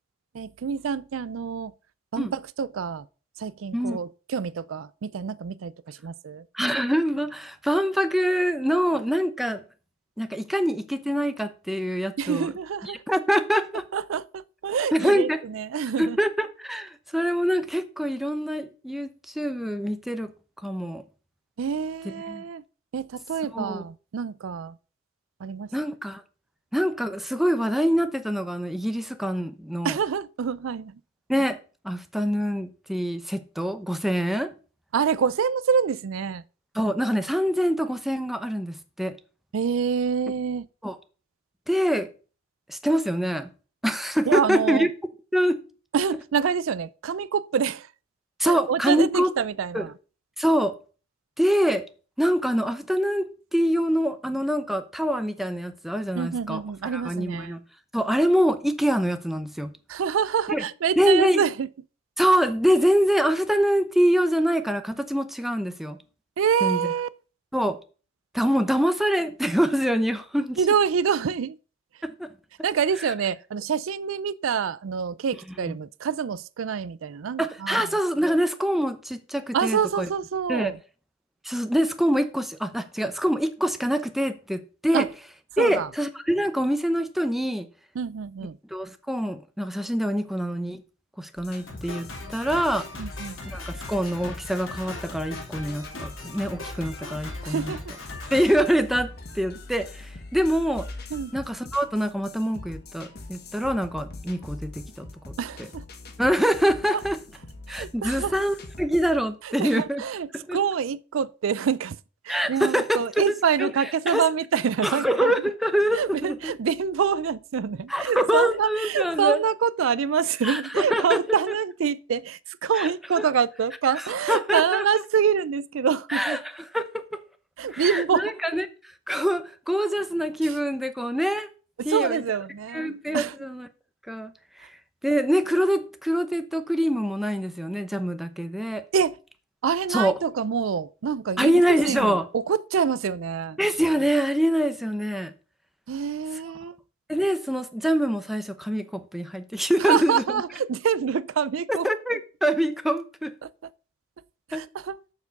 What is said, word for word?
え、久美さんってあの、万うん。博とか、最近うん。こう、興味とか、見たい、なんか見たりとかします？ば万博のなんかなんかいかにイケてないかっていうやつをいいなんかですね。それもなんか結構いろんな YouTube 見てるかも。えで、ー、え、例えそう、ば、なんか、ありました？ なんかなんかすごい話題になってたのが、あのイギリス館のうんはい。ね、アフタヌーンティーセットごせんえん？あれ、ごせんえんもするんですね。そう、なんかね、さんぜんえんとごせんえんがあるんですって。えー、そう。で、知ってますよね？いや、あの、なんかあれですよね。紙コップで そう、お茶出紙コッてきたみたいな。プ。そう。で、なんかあのアフタヌーンティー用のあのなんかタワーみたいなやつあるじゃうんうんうないですか。おんうん、あり皿がにまいの。ますね。そう、あれも IKEA のやつなんですよ。で、めっちゃ全然安い。そう、で、全然アフタヌーンティー用じゃないから形も違うんですよ。え全然。ー、そう。だもう騙されてますよ、日本人。ひどいひどい。なんかあれですよね。あの写真で見たあのケーキとかよりも数も少ないみたいな。なんか、あ、そうそう、なんかね、スコーンもちっちゃくあ、てとか言っそうそうそうそて、そう、で、スコーンもいっこしあ、あ、違う、スコーンもいっこしかなくてって言っう。て、あ、そうで、だ。そうそう、で、なんかお店の人に、うんうんうん。えっと、スコーン、なんか写真ではにこなのにいっこしかないって言ったら、うんうんなんかスコーンの大きさが変わったからいっこになった。ね、大きくなったからいっこになったって言われたって言って、でも、うん。なんかその後なんかまた文句言った言ったら、なんかにこ出てきたとかって。ずさんすぎだろっていう。スコーンいっこってなんか、ね、ほんと一杯のかけそばみたいな、なんか貧乏ですよね。そんな、ですよそんね。なことあります？アフタヌーンティーってスコーンいっことかってか、悲しすぎるんですけど。貧乏。なんかね、こうゴージャスな気分でこうね、ティーをいただそうですよね。くってやつじゃないか。で、ね、クロテクロテッドクリームもないんですよね、ジャムだけで。え、あれないそう、とかもう、なんかありえないでし有名人ょ怒っちゃいますよね。う。ですよね、ありえないですよね。へそえ。う。でね、そのジャムも最初紙コップに入ってきたんですよね。全部紙コップ。紙コップ。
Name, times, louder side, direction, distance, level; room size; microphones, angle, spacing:
voice 1, 0.3-1.7 2.1-3.0 3.4-6.4 12.2-13.0 13.9-16.2 21.6-22.6 22.9-24.8 25.4-25.7 29.8-30.9 34.9-36.4 39.5-40.7 44.3-44.9 45.9-47.9 48.4-49.9 56.2-57.6 59.9-61.7 66.4-67.1 70.6-71.6 72.6-77.9 79.5-80.8 84.9-85.1 85.6-85.9 88.0-88.6 93.0-93.4 97.4-97.9 101.1-101.3 105.4-105.8 106.9-107.0 107.7-108.3 109.6-112.0 112.2-115.3 115.9-126.4 127.6-128.3 131.8-133.3 138.9-139.2 139.6-143.6 145.9-146.8 149.9-151.9 153.4-153.5 154.5-155.0, right 7 dB, 90° right, 0.4 m, -26 dB
voice 2, 6.5-9.6 10.2-12.5 12.8-13.8 14.9-15.4 16.0-20.3 20.6-21.0 22.3-22.4 23.5-23.8 25.7-26.2 26.7-30.0 31.3-31.6 31.8-34.5 36.7-39.1 40.8-41.0 41.7-42.1 42.7-43.5 43.8-44.9 45.3-45.6 48.4-49.3 49.7-49.9 50.4-50.7 51.4-51.8 52.2-53.3 53.5-57.6 57.9-59.7 60.5-60.6 61.0-61.4 62.2-66.0 66.6-66.8 67.5-67.8 68.3-70.6 72.0-72.3 73.0-73.1 75.6-75.8 77.4-80.1 80.5-80.7 81.4-85.1 85.6-87.7 88.7-90.8 91.2-92.8 93.4-97.8 98.3-100.9 101.3-105.3 106.2-107.2 107.7-110.0 110.3-110.6 112.3-113.3 113.6-114.2 114.8-116.5 117.9-119.4 120.4-121.2 122.8-122.9 123.2-123.3 124.3-124.8 126.1-126.4 126.7-127.2 127.7-128.7 129.1-131.5 131.8-132.2 132.7-133.7 134.1-134.3 135.0-138.8 139.9-140.2 141.4-142.3 143.6-145.3 147.1-150.2 151.7-153.3 154.5-154.7, equal, ahead, 0.8 m, -25 dB
sound 1, 91.4-109.2, left 2 dB, 55° left, 1.5 m, -42 dB
Drum kit, 91.7-99.5, left 2 dB, 80° left, 3.4 m, -39 dB
7.2 x 6.6 x 5.2 m
head